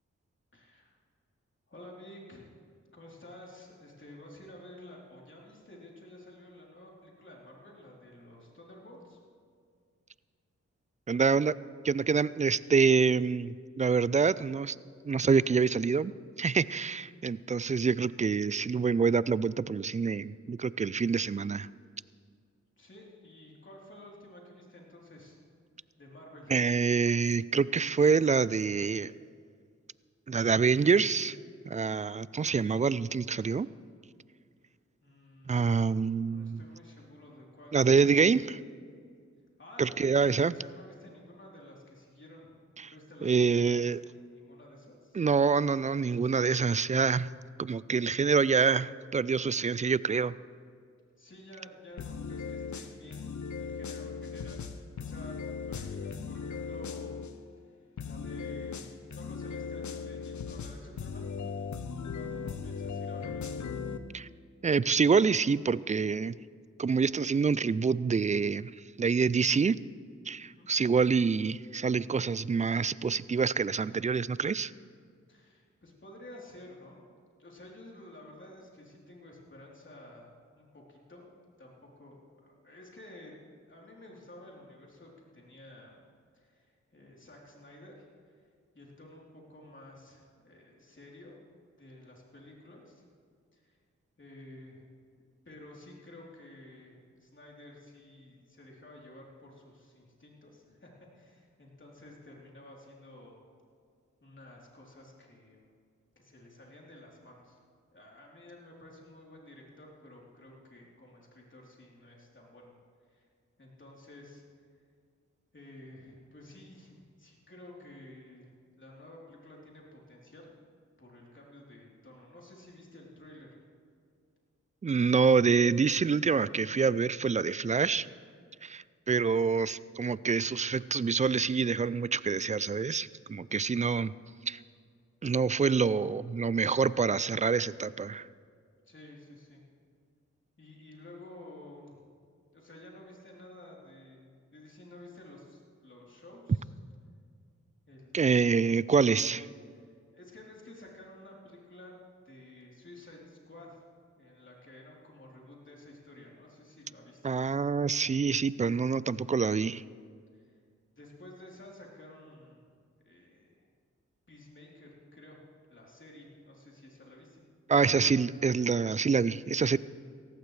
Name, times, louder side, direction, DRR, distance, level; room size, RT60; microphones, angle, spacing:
voice 1, 0.5-1.0 1.7-2.5 2.9-9.2 22.8-25.4 26.0-26.5 35.0-35.8 36.2-37.8 39.6-42.6 42.9-45.2 51.2-53.3 53.6-55.4 55.7-57.2 58.0-61.3 62.1-63.5 70.4-70.7 75.3-77.1 77.4-83.3 83.7-86.1 86.3-88.4 88.7-91.4 91.8-93.1 93.5-93.8 94.2-94.9 95.5-103.5 104.2-105.7 106.2-107.6 107.9-112.8 113.1-113.3 113.6-114.4 115.5-120.5 121.0-123.5 133.6-133.9 138.9-139.6 140.6-142.1 142.5-146.7 147.9-148.5 149.7-152.0 152.3-153.8 154.2-157.3 160.3-160.5 160.9-162.7 163.1-163.6 164.3-165.4 165.7-167.4, left 1 dB, 40° left, -3 dB, 3.5 m, -52 dB
voice 2, 11.1-11.5 11.8-14.8 15.1-16.1 16.4-21.7 26.5-29.1 30.3-31.4 31.6-33.7 35.5-36.6 37.7-38.6 39.8-40.5 42.8-42.9 43.2-44.0 45.1-47.3 47.6-50.3 64.1-64.3 64.6-66.4 66.8-68.7 69.0-69.8 70.3-74.7 124.8-128.1 128.6-134.1 134.5-134.6 135.2-138.3 148.1-149.5 157.2-159.8 167.7-169.8, right 5 dB, 25° right, 19 dB, 0.3 m, -26 dB
sound 1, 52.0-57.3 58.0-64.0, left 5 dB, 75° left, 0.8 m, -38 dB
17.5 x 15.0 x 3.3 m, 2.1 s
cardioid pair, 45°, 29 cm